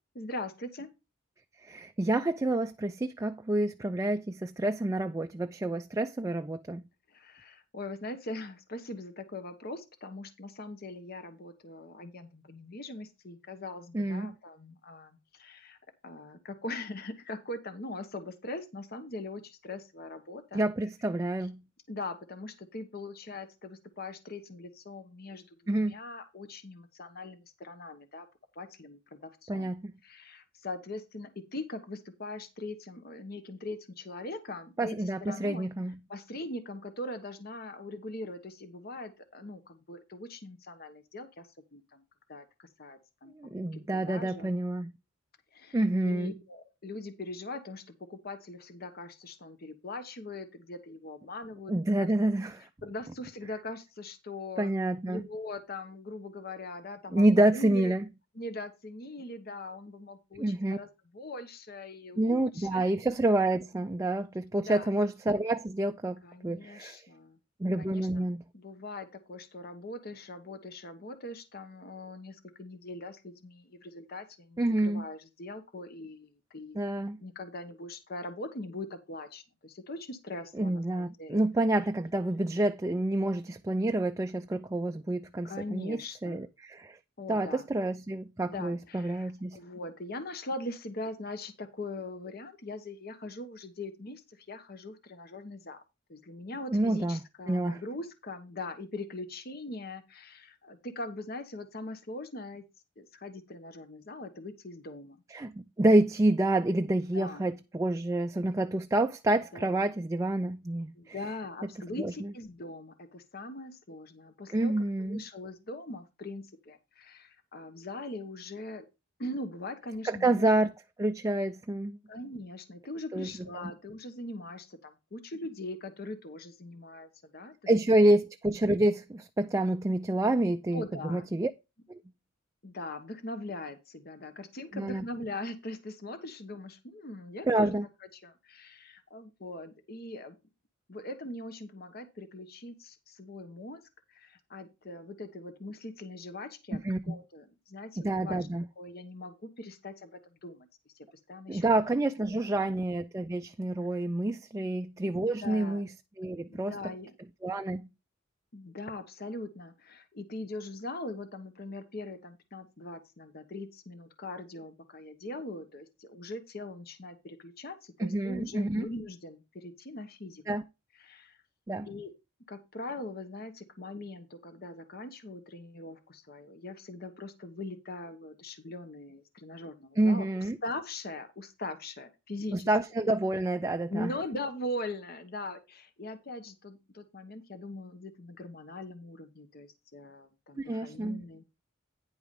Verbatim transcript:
Здравствуйте. Я хотела вас спросить, как вы справляетесь со стрессом на работе? Вообще, у вас стрессовая работа? Ой, вы знаете, спасибо за такой вопрос, потому что на самом деле я работаю агентом по недвижимости, и казалось бы, да, М. там, а, а, какой, какой там, ну, особо стресс, на самом деле очень стрессовая работа. Я представляю. Да, потому что ты, получается, ты выступаешь третьим лицом между Мгм. двумя очень эмоциональными сторонами, да, покупателем и продавцом. Понятно. Соответственно, и ты, как выступаешь третьим, э, неким третьим человеком, Пос третьей Да, стороной, посредником. посредником, которая должна урегулировать. То есть и бывает, э, ну, как бы это очень эмоциональные сделки, особенно там, когда это касается там М, да-да-да, покупки-продажи. поняла. И Мгм. люди переживают, потому что покупателю всегда кажется, что он переплачивает, и где-то его обманывают. Продавцу Да-да-да-да. продавцу всегда кажется, что Понятно. его там, грубо говоря, да, там обманули, Недооценили. недооценили, да, он бы мог получить Мгм. гораздо больше и Ну лучше. да, и всё срывается, да. То есть, Да, получается, может сорваться сделка как бы конечно, в любой конечно, момент. бывает такое, что работаешь, работаешь, работаешь там, э, несколько недель, да, с людьми, и в результате не Мгм. закрываешь сделку, и ты Да. никогда не будешь твоя работа не будет оплачена. То есть это очень стрессово на самом М-да. деле. Ну, понятно, когда вы бюджет не можете спланировать точно, сколько у вас будет в конце там месяца. Конечно. О Да, это да, стресс. И как да. вы справляетесь? Вот. И я нашла для себя, значит, такой вариант. Я за я хожу уже девять месяцев, я хожу в тренажерный зал. То есть для меня вот Ну да, физическая поняла. нагрузка, да, и переключение. Э, ты как бы, знаете, вот самое сложное сь сходить в тренажерный зал- это выйти из дома. Дойти, да, или Да. доехать позже, особенно когда ты устал, встать с Да. кровати, с дивана. Не, Да, абс это выйти сложно. из дома- это самое сложное. После того, как ты Мгм. вышел из дома, в принципе, а, в зале уже, ну, бывает, конечно, Как-то моменты азарт включается. Конечно, и ты уже Тоже, да. пришла, ты уже занимаешься, там куча людей, которые тоже занимаются, да. То есть Ещё ты есть куча людей с с подтянутыми телами, и О ты как бы да. мотивируешь их. Да, вдохновляет тебя, да, картинка Да. вдохновляет. То есть ты смотришь и думаешь: "М, я тоже Правда. так хочу". А, вот. И в это мне очень помогает переключить свой мозг от вот этой вот мыслительной жвачки, от Мгм. какого-то, знаете, вот бывает, что Да-да-да. такое: я не могу перестать об этом думать. То есть я постоянно ищу Да, какие-то конечно, темы. жужжание- это вечный рой мыслей, тревожные Да, мысли или просто да, я какие-то планы. Да, абсолютно. И ты идешь в зал, и вот там, например, первые там пятнадцать двадцать, иногда тридцать минут кардио, пока я делаю, то есть уже тело начинает переключаться, то есть ты Мгм, уже мгм. вынужден перейти на Да. физику. Да. И, как правило, вы знаете, к моменту, когда заканчиваю тренировку свою, я всегда просто вылетаю воодушевлённая из тренажерного зала, Мгм. уставшая уставшая физически, Уставшая, но довольная, да-да-да. но довольная, да. И опять же, тот тот момент, я думаю, где-то на гормональном уровне, то есть, э, там Конечно. дофамины.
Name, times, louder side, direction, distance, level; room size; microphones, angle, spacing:
voice 1, 0.1-0.9 7.1-20.6 21.9-28.3 28.5-29.7 30.0-35.7 36.1-41.5 41.7-42.0 42.3-43.3 43.7-44.5 45.5-47.8 48.1-51.7 52.0-52.1 52.8-54.7 55.1-57.9 58.3-60.9 61.1-62.9 64.5-64.9 66.2-67.4 67.8-68.3 68.5-81.4 84.1-84.2 85.4-86.5 87.2-87.7 88.4-95.8 96.1-102.6 103.0-105.2 106.8-107.4 109.5-109.8 111.0-114.7 115.0-118.8 119.2-120.5 122.1-127.6 130.7-131.4 132.6-137.7 138.1-140.4 140.9-143.8 144.1-146.8 147.1-148.5 148.8-150.7 151.3-151.7 152.3-152.7 155.4-155.8 156.5-157.1 158.5-170.4 171.0-171.4 171.9-172.1 172.5-182.7 183.9-191.4, left 2 dB, 50° left, 1.1 m, -41 dB
voice 2, 1.6-6.9 13.9-14.3 20.5-21.6 25.7-26.0 29.5-29.9 34.8-36.0 43.3-44.9 45.7-46.4 51.7-52.6 54.6-55.2 57.1-58.1 60.4-60.8 62.2-67.0 67.6-68.4 74.6-75.1 76.7-77.2 80.6-87.0 87.3-89.6 96.7-97.2 97.5-97.8 105.3-111.1 112.0-112.1 114.5-115.2 120.0-120.7 121.0-122.0 123.1-123.7 127.7-130.8 131.1-131.5 131.9-132.0 134.7-135.0 137.5-137.9 146.7-147.2 148.0-148.7 151.5-155.9 156.2-156.9 157.4-157.9 168.0-168.9 170.5-170.6 171.7-171.9 180.0-180.6 182.5-184.1 190.6-191.2, right 1 dB, 15° right, 0.4 m, -28 dB
9.8 x 4.7 x 5.2 m
head